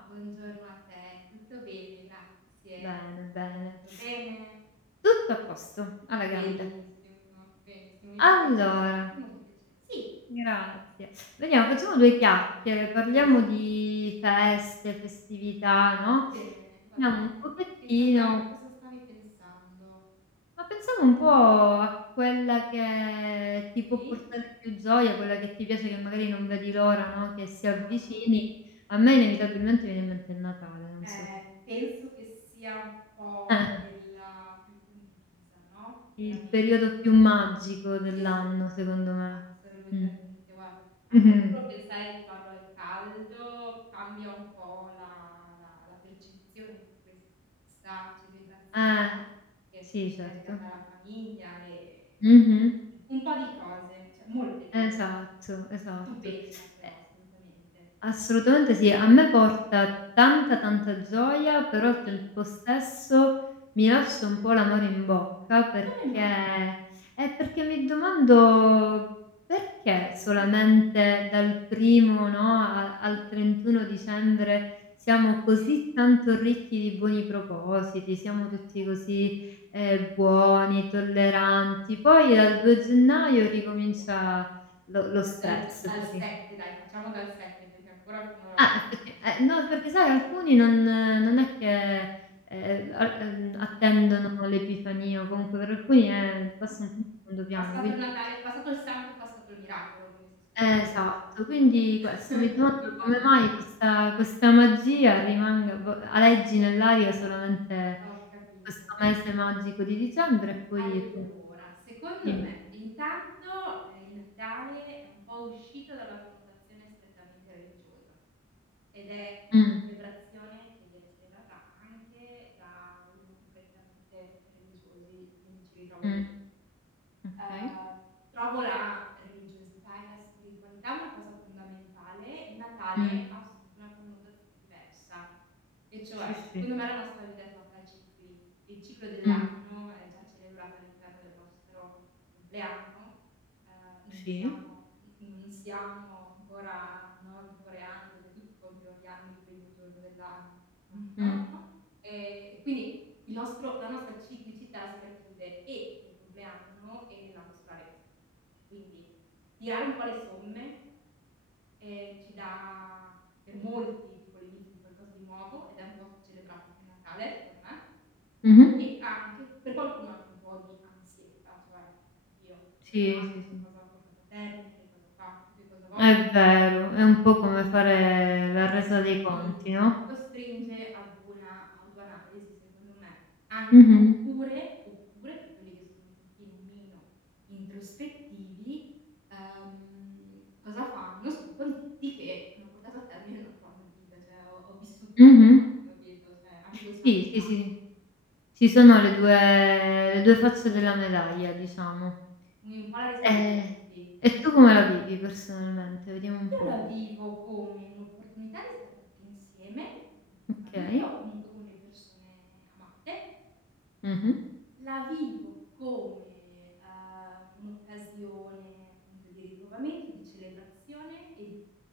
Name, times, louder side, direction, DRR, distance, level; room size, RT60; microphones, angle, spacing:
voice 1, 0.1-2.3 2.6-3.0 3.5-4.6 6.2-8.9 9.1-9.3 9.9-10.1 13.1-13.3 16.2-17.4 17.8-20.0 23.8-24.2 27.7-28.3 31.0-36.7 38.1-38.3 39.3-40.7 41.1-41.2 41.5-47.1 47.8-49.2 49.7-49.8 50.2-52.1 53.1-54.9 56.0-57.8 62.1-62.2 64.4-64.6 65.8-66.7 70.1-70.5 73.1-73.2 75.5-75.7 78.5-78.6 84.0-84.1 85.4-88.6 88.9-89.0 89.3-89.8 92.8-92.9 93.8-93.9 96.6-96.8 97.6-100.3 102.0-103.3 108.0-108.9 110.8-116.4 116.7-116.9 117.2-118.0 118.9-123.4 123.7-124.3 124.5-126.4 127.4-128.1 128.3-134.2 134.7-135.2 135.9-137.8 138.2-138.3 138.7-141.4 141.7-141.9 142.3-143.1 143.7-148.3 148.6-150.5 150.9-151.6 152.0-152.9 153.3-157.8 158.7-159.0 159.6-160.7 161.8-163.1 163.5-167.8 168.6-171.9 172.4-172.6 172.9-173.8 174.3-174.7 175.2-176.1 178.8-178.9 179.3-179.8 180.1-183.1 183.5-183.8 184.2-186.1 186.4-187.0 187.5-188.8 189.3-191.7 192.0-195.2 196.0-197.5 200.7-200.9 202.6-204.0 206.5-208.9 209.2-210.0 210.4-213.2 214.8-221.6, right 1 dB, 50° right, -4 dB, 3.9 m, -41 dB
voice 2, 2.8-3.7 5.0-5.4 5.8-6.4 8.2-9.1 10.4-10.8 11.2-16.2 17.0-17.5 17.9-18.4 20.7-21.9 22.2-23.8 24.3-28.4 28.9-31.0 33.5-33.7 36.2-39.4 39.9-40.1 41.1-41.5 48.7-49.2 49.9-50.6 52.2-52.7 54.7-56.1 58.0-59.9 60.2-63.3 63.8-65.2 65.5-65.9 66.1-66.7 67.2-69.1 69.5-74.6 75.1-79.3 79.7-84.5 84.9-85.6 88.6-88.8 89.2-92.1 92.5-96.9 97.3-97.9 100.6-102.7 103.0-103.5 103.8-108.0 108.9-111.2 112.3-112.4 119.5-119.8 126.0-126.3 127.5-127.6 133.0-133.2 136.6-136.7 139.2-139.5 144.3-144.5 151.2-151.4 168.4-168.7 172.9-173.2 173.5-173.6 176.0-179.9 183.7-184.2 195.2-195.6 197.0-197.7 198.6-202.1 203.2-203.7 204.2-206.5 210.7-211.0 214.0-214.3, left 3 dB, 50° left, 4 dB, 0.6 m, -22 dB
11.0 x 8.4 x 4.7 m, 0.80 s
head